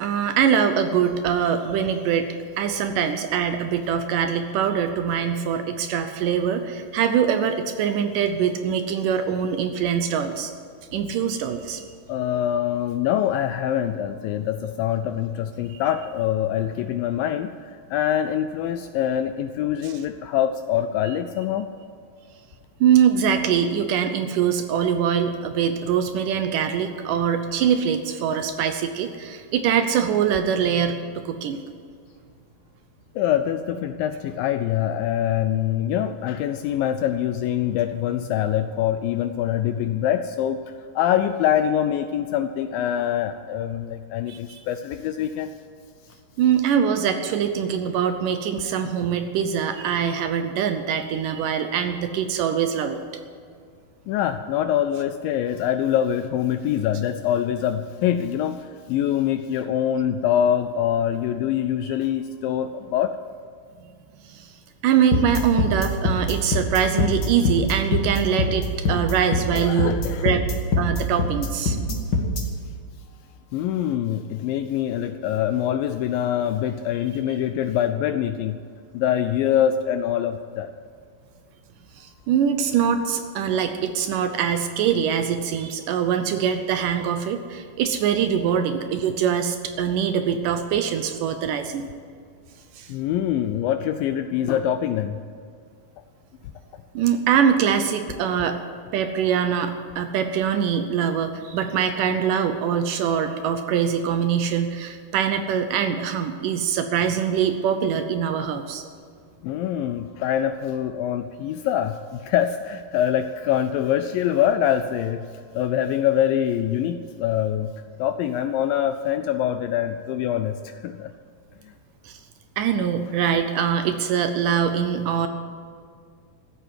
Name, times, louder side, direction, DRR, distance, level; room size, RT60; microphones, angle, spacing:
voice 1, 0.0-10.5 10.9-11.8 15.7-15.8 19.8-19.9 22.8-31.6 44.3-44.6 46.4-53.0 64.2-64.5 64.8-70.0 70.2-70.4 70.8-71.8 82.0-91.9 92.8-92.9 96.9-98.6 98.9-108.8 122.0-122.2 122.6-125.3, right 8 dB, 75° right, 8 dB, 2.0 m, -23 dB
voice 2, 12.1-21.7 33.2-45.5 54.1-63.2 69.5-70.3 73.5-78.6 78.9-80.7 92.9-95.2 109.4-115.2 115.5-117.7 118.0-121.1, left 10 dB, 80° left, 9 dB, 2.1 m, -24 dB
sound 1, 65.1-72.4, left 3 dB, 50° left, 1.4 m, -23 dB
14.5 x 8.3 x 9.8 m, 2.2 s
omnidirectional pair, 4.4 m